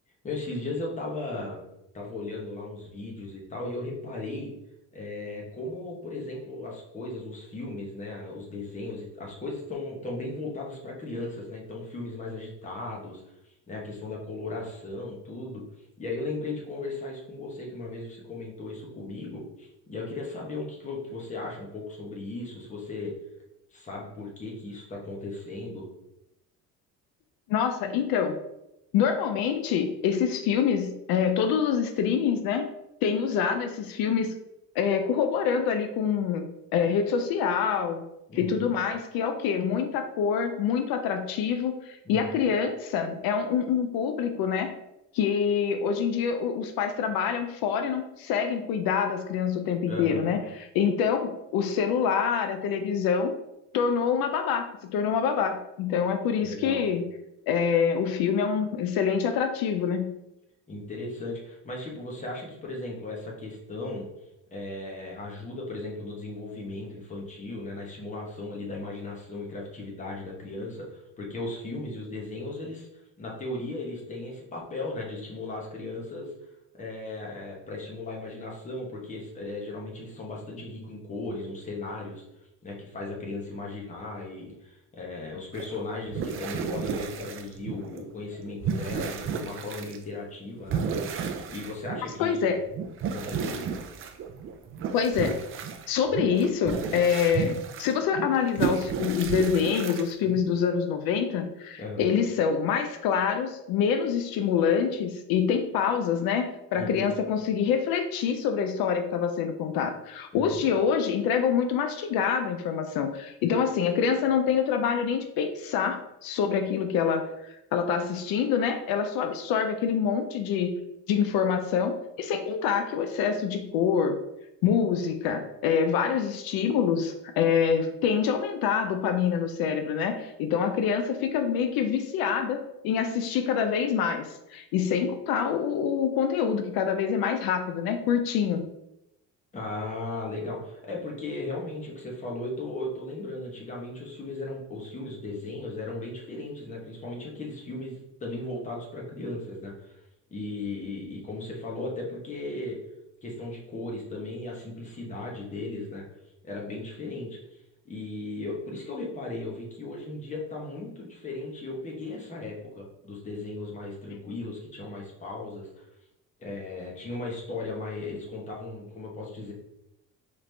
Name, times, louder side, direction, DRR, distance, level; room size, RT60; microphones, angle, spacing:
voice 1, 0.2-1.6 1.9-4.5 4.9-13.2 13.7-15.6 16.0-23.1 23.7-25.9 38.3-38.7 42.0-42.2 49.9-50.3 56.4-56.8 60.7-64.1 64.5-76.3 76.8-82.2 82.6-92.6 93.1-93.6 101.8-102.1 106.8-107.1 110.3-110.6 139.5-150.0 150.3-152.8 153.2-156.0 156.4-157.4 157.8-165.9 166.4-169.5, left 2 dB, 20° left, -2 dB, 1.0 m, -36 dB
voice 2, 27.5-28.4 28.9-32.7 33.0-34.3 34.7-36.5 36.7-38.0 38.4-44.7 45.1-53.3 53.7-57.1 57.5-60.1 92.2-92.6 94.9-95.4 95.9-120.8 121.1-124.2 124.6-138.6, left 7 dB, 80° left, 7 dB, 0.5 m, -26 dB
sound 1, 85.5-85.7 86.1-88.1 88.3-90.0 90.7-92.2 92.6-100.5, right 6 dB, 40° right, 0.4 m, -32 dB
3.8 x 3.2 x 3.2 m, 0.86 s
cardioid pair, 145°, 35 cm